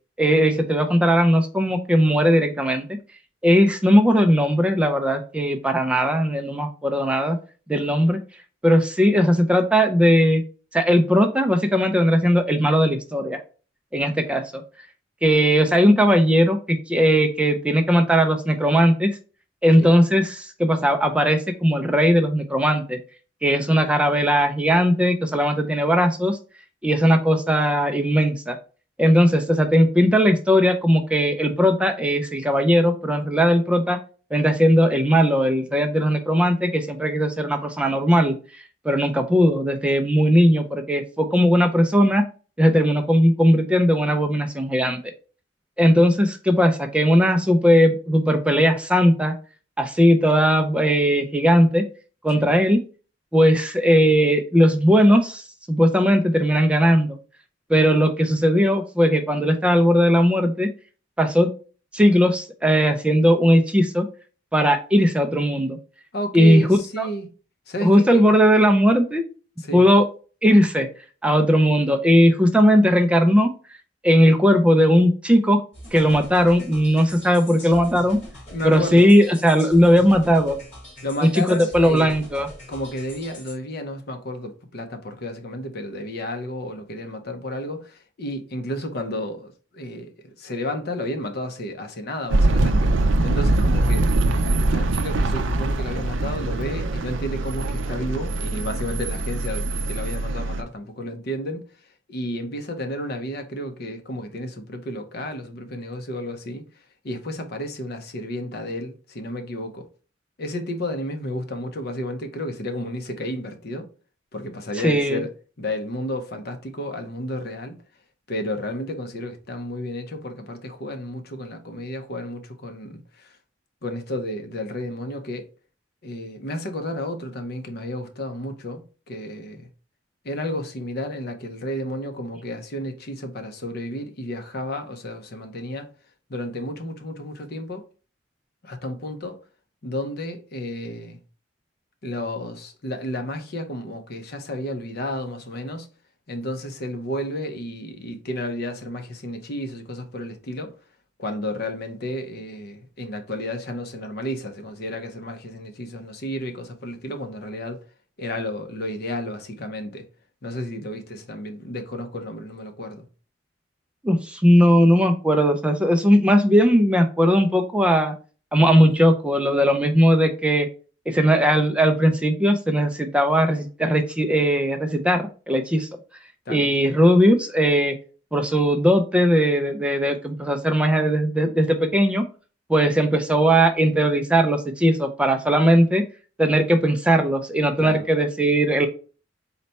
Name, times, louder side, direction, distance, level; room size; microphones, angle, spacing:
voice 1, 0.2-2.9 3.4-7.4 7.7-8.2 8.6-10.4 10.7-13.4 13.9-14.6 15.2-19.1 19.6-23.0 23.4-26.4 26.8-28.6 29.0-34.0 34.3-42.2 42.6-45.0 45.8-49.3 49.8-51.8 52.2-52.8 53.3-57.2 57.7-60.7 61.2-61.5 61.9-64.1 64.5-65.8 66.3-66.6 67.0-67.1 67.8-69.2 69.7-70.1 70.4-70.9 71.2-73.5 74.0-75.6 75.9-78.2 78.6-80.6 81.5-82.5 114.8-115.2 164.0-168.1 168.5-170.7 171.1-175.9 176.5-177.9 178.3-182.2 182.7-186.0 186.4-188.9, equal, 5° right, 0.3 m, -18 dB
voice 2, 66.1-67.3 67.7-68.2 69.6-69.9 78.5-79.1 81.0-82.1 82.7-94.1 94.4-101.6 102.1-106.6 107.0-109.9 110.4-113.9 114.3-115.3 115.6-117.8 118.3-123.4 123.8-125.5 126.0-129.7 130.2-135.9 136.3-137.8 138.6-139.4 139.8-141.2 142.0-145.9 146.3-150.7 151.2-157.8 158.2-160.1 160.4-163.0 176.5-176.7 187.8-188.1, left 1 dB, 55° left, 0.7 m, -32 dB
sound 1, 75.7-83.6, left 1 dB, 35° left, 2.1 m, -42 dB
sound 2, 92.3-100.6, right 2 dB, 85° right, 0.4 m, -22 dB
4.1 x 2.2 x 4.0 m
head